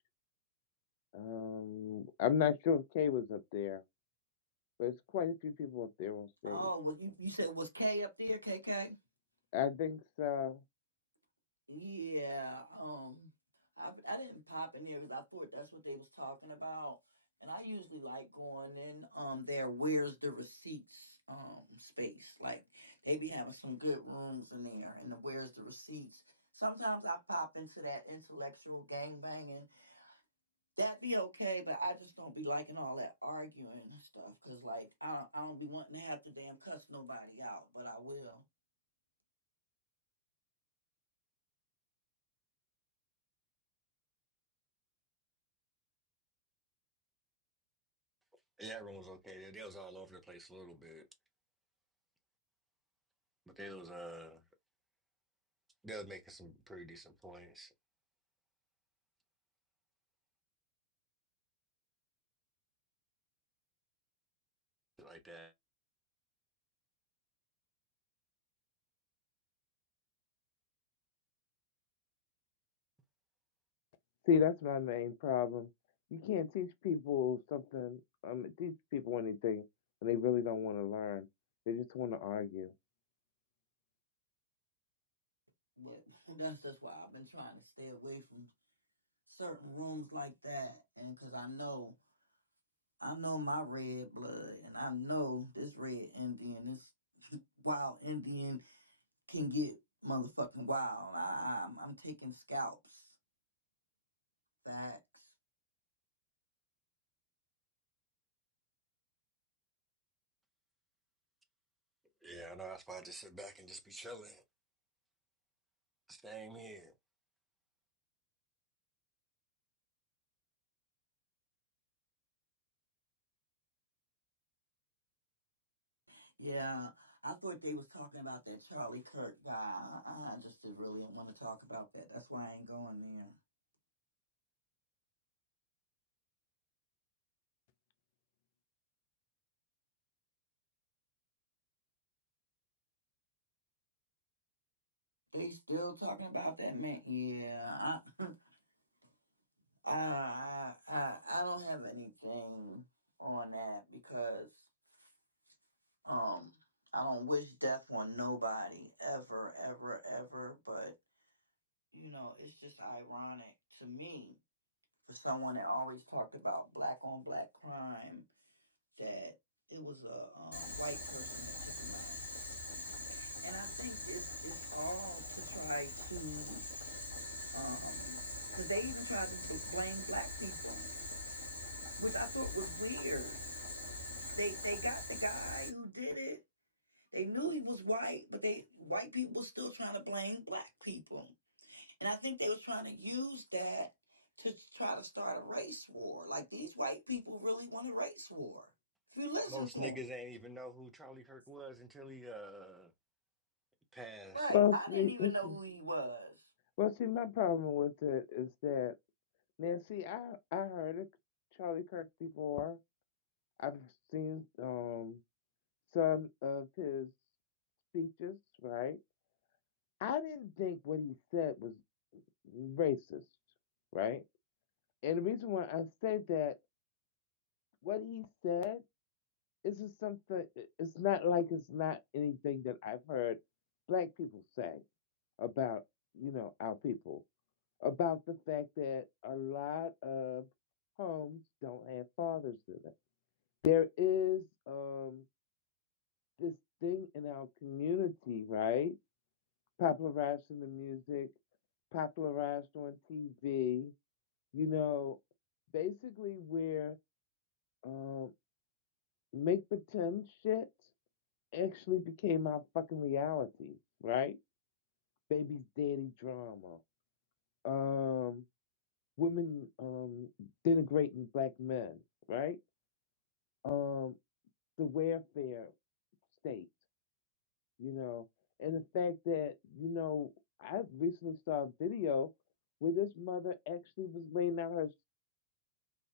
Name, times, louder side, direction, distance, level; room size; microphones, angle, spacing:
voice 1, 1.1-3.8 4.8-6.7 9.5-10.6 74.3-75.7 76.1-79.6 80.0-81.3 81.7-82.7 204.5-205.5 206.8-208.9 209.6-211.1 211.6-212.8 213.6-215.2 215.9-217.1 217.9-218.4 218.6-219.0 220.0-221.8 222.4-223.2 223.9-224.2 225.0-226.5 227.8-228.8 229.6-233.4 233.9-234.8 235.4-235.8 236.1-237.2 237.8-240.5 241.0-242.9 243.6-245.2 246.4-246.5 246.8-249.0 249.8-251.3 251.9-253.9 254.5-255.2 255.7-257.0 257.8-258.3 259.3-260.7 261.5-263.8 264.0-264.4 265.3-266.8 267.6-268.4 269.2-272.0 272.3-272.6 273.6-274.1 274.8-275.7 276.4-276.7 277.8-278.2 278.6-280.3 280.6-282.3 282.8-285.0, left 8 dB, 55° left, 0.4 m, -35 dB
voice 2, 6.4-9.0 11.7-13.3 13.8-17.0 17.4-26.2 26.5-30.2 30.8-38.4 85.8-88.5 89.3-91.9 93.0-96.9 97.2-98.8 99.3-103.1 104.6-105.2 126.1-133.3 145.3-148.3 149.8-152.8 153.2-154.5 156.0-156.5 156.9-160.9 161.9-164.3 165.1-168.2 169.0-169.3 169.7-172.2 173.1-176.6 177.5-178.2 178.5-180.9 182.0-183.4 184.4-186.4 187.1-191.3 191.6-193.9 194.4-198.7 199.1-200.0 204.3-206.3, equal, 85° right, 0.7 m, -40 dB
voice 3, 48.6-51.1 53.5-54.4 55.8-57.7 65.0-65.5 112.2-114.4 116.1-116.9 199.5-202.9 203.9-204.5, right 1 dB, 10° right, 0.8 m, -48 dB
Boiling, 170.5-185.7, left 1 dB, 75° left, 1.2 m, -43 dB
3.3 x 2.5 x 2.3 m
figure-of-eight pair, 90°, 0 cm